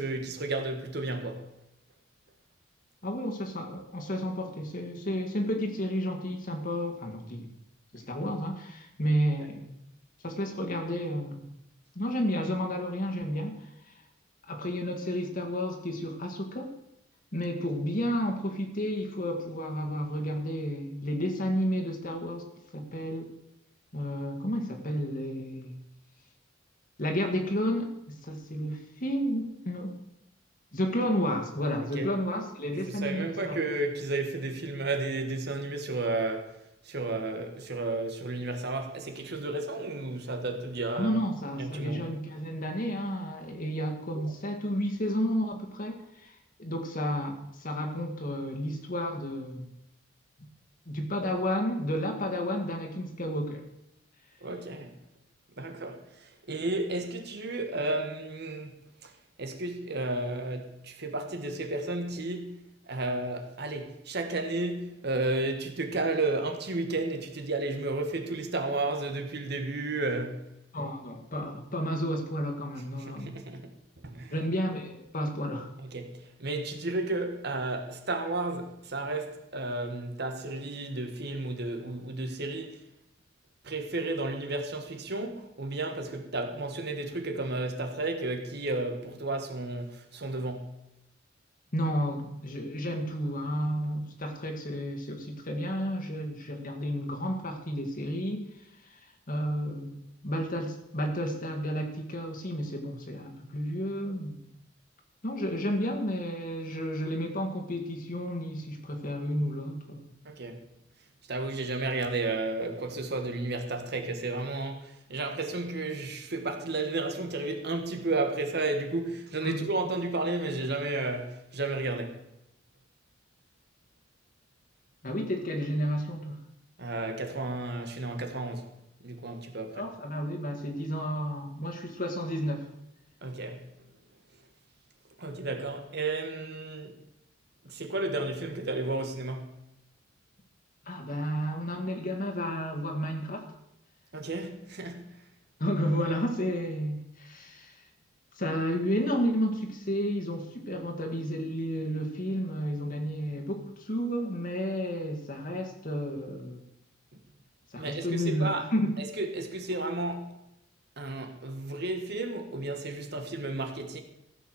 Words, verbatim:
euh, qui se regarde plutôt bien, quoi. Ah oui, on se, sent, on se sent porter. C'est, c'est, c'est une petite série gentille, sympa. Enfin, gentille, c'est Star Wars, hein. Mais ça se laisse regarder. Euh... Non, j'aime bien. The Mandalorian, j'aime bien. Après, il y a une autre série Star Wars qui est sur Ahsoka. Mais pour bien en profiter, il faut pouvoir avoir regardé les dessins animés de Star Wars qui s'appellent... Euh, comment ils s'appellent les... La guerre des clones, ça c'est le film... Non. The Clone Wars, voilà. Okay. The Clone Wars, les dessins animés. Je ne savais même pas que, qu'ils avaient fait des films, des dessins animés sur, euh, sur, euh, sur, euh, sur l'univers Star Wars. C'est quelque chose de récent ou ça date d'il y a... Non, non, ça, ça a déjà une quinzaine d'années. Hein, et il y a comme sept ou huit saisons à peu près. Donc ça, ça raconte euh, l'histoire de, du Padawan, de la Padawan d'Anakin Skywalker. Ok, d'accord. Et est-ce que tu, euh, est-ce que, euh, tu fais partie de ces personnes qui, euh, allez, chaque année, euh, tu te cales un petit week-end et tu te dis, allez, je me refais tous les Star Wars depuis le début euh... Non, non, pas, pas maso à ce point-là quand même. Non, non. J'aime bien, mais pas à ce point-là. Ok. Mais tu dirais que euh, Star Wars, ça reste euh, ta série de films ou de, ou, ou de séries préférée dans l'univers science-fiction, ou bien parce que tu as mentionné des trucs comme euh, Star Trek euh, qui, euh, pour toi, sont, sont devant? Non, je, j'aime tout. Hein. Star Trek, c'est, c'est aussi très bien. Je, j'ai regardé une grande partie des séries. Euh, Battlestar Galactica aussi, mais c'est bon, c'est un peu plus vieux. Non, je, j'aime bien, mais je ne les mets pas en compétition, ni si je préfère une ou l'autre. Ok. Je t'avoue que j'ai jamais regardé euh, quoi que ce soit de l'univers Star Trek. C'est vraiment... J'ai l'impression que je fais partie de la génération qui est arrivée un petit peu après ça, et du coup, j'en ai toujours entendu parler, mais j'ai jamais, euh, jamais regardé. Ah oui, t'es de quelle génération, toi? euh, quatre-vingts, Je suis né en quatre-vingt-onze, du coup, un petit peu après. Ah bah oui, bah c'est dix ans... Moi, je suis soixante-dix-neuf. Ok. Ok, d'accord. Et, euh, c'est quoi le dernier film que tu es allé voir au cinéma? Ah ben, on a emmené le gamin va voir Minecraft. Ok. Donc voilà, c'est... Ça a eu énormément de succès, ils ont super rentabilisé le, le film, ils ont gagné beaucoup de sous, mais ça reste... Euh, ça mais reste est-ce que c'est pas... Est-ce que, est-ce que c'est vraiment un vrai film ou bien c'est juste un film marketing?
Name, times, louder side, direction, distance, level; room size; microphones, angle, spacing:
voice 1, 0.0-1.5 31.9-32.1 32.7-36.6 36.8-41.2 41.6-42.0 44.1-44.3 54.4-55.0 55.6-59.1 59.4-62.6 62.9-70.5 73.1-73.7 74.0-74.3 75.8-82.8 83.6-90.7 110.2-110.6 111.3-122.2 126.8-128.7 129.0-129.9 133.2-133.7 135.2-137.0 137.6-139.5 144.1-145.1 157.1-157.2 157.8-158.7 159.2-160.3 161.0-164.0, right 2 dB, 60° right, 1.7 m, -32 dB
voice 2, 3.0-7.5 7.9-9.7 10.2-11.5 12.0-13.7 14.5-16.7 17.3-22.5 22.7-23.3 23.9-25.8 27.0-30.0 30.7-33.6 40.9-46.3 46.6-49.8 50.4-50.5 50.9-53.6 70.7-73.4 74.3-75.7 91.7-98.4 98.9-99.0 99.3-104.5 105.2-110.1 119.4-119.6 125.0-126.4 129.8-132.7 140.9-143.5 145.6-147.7 148.4-156.7 157.7-159.0, equal, 45° left, 2.0 m, -31 dB
15.0 x 7.2 x 6.4 m
head